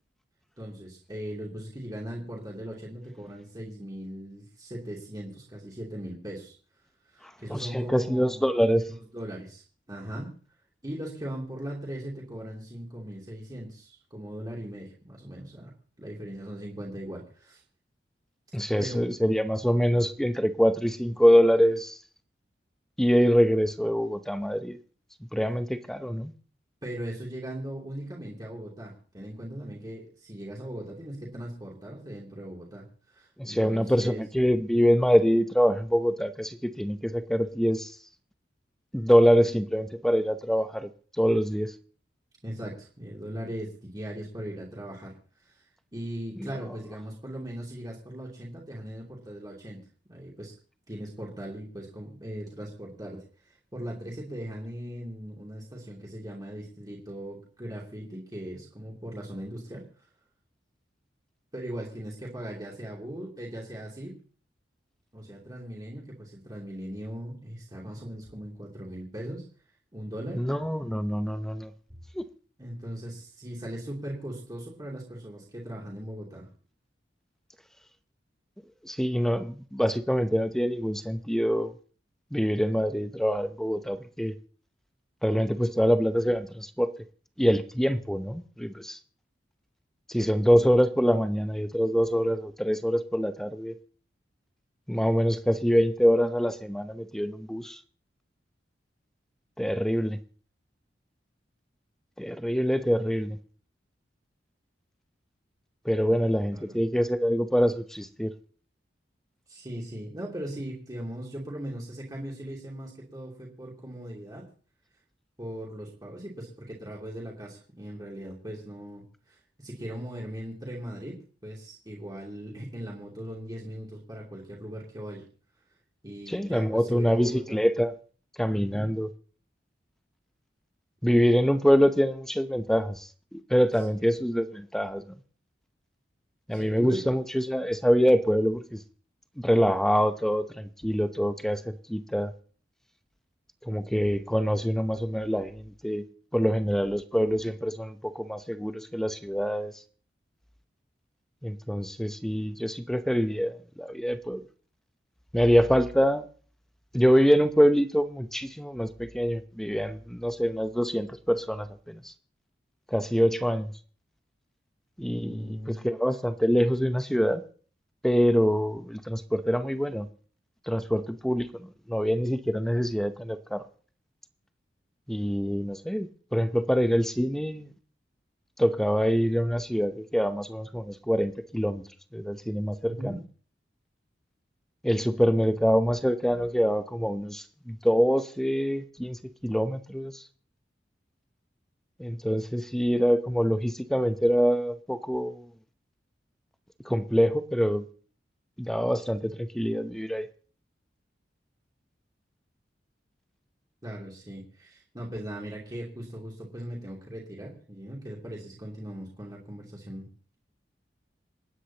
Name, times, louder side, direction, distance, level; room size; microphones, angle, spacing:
voice 1, 0.6-6.5 7.1-8.4 8.9-10.3 10.8-15.7 16.0-17.6 18.8-19.1 26.8-34.2 42.4-45.1 45.4-45.6 45.9-49.8 50.1-50.5 50.9-53.2 53.7-59.8 61.5-64.2 65.1-69.5 69.9-70.4 72.6-76.5 106.5-106.8 109.5-114.5 115.4-125.2 126.0-127.6 128.5-128.9 133.9-134.1 136.5-137.1 165.2-165.8 182.8-183.2 203.8-210.1, equal, 20° right, 2.9 m, -39 dB
voice 2, 7.5-8.8 18.5-22.0 23.0-24.8 25.3-26.3 33.4-37.9 38.9-40.9 41.2-41.7 46.4-46.5 70.3-71.7 72.1-72.3 78.8-81.7 82.3-84.3 85.2-86.9 87.4-89.0 90.1-93.7 94.9-97.8 99.6-100.2 102.2-103.4 105.8-108.3 126.3-127.9 128.4-129.1 131.0-135.2 136.5-138.8 139.4-142.3 143.6-146.0 146.3-149.7 151.4-154.4 155.3-156.2 156.9-162.1 162.9-163.7 165.0-167.4 168.0-170.1 170.7-173.6 175.1-177.7 178.6-181.8 182.1-183.2 184.8-190.2 192.0-195.4 196.8-197.8 198.6-200.3, equal, 5° left, 0.8 m, -25 dB
27.5 x 9.8 x 2.9 m
head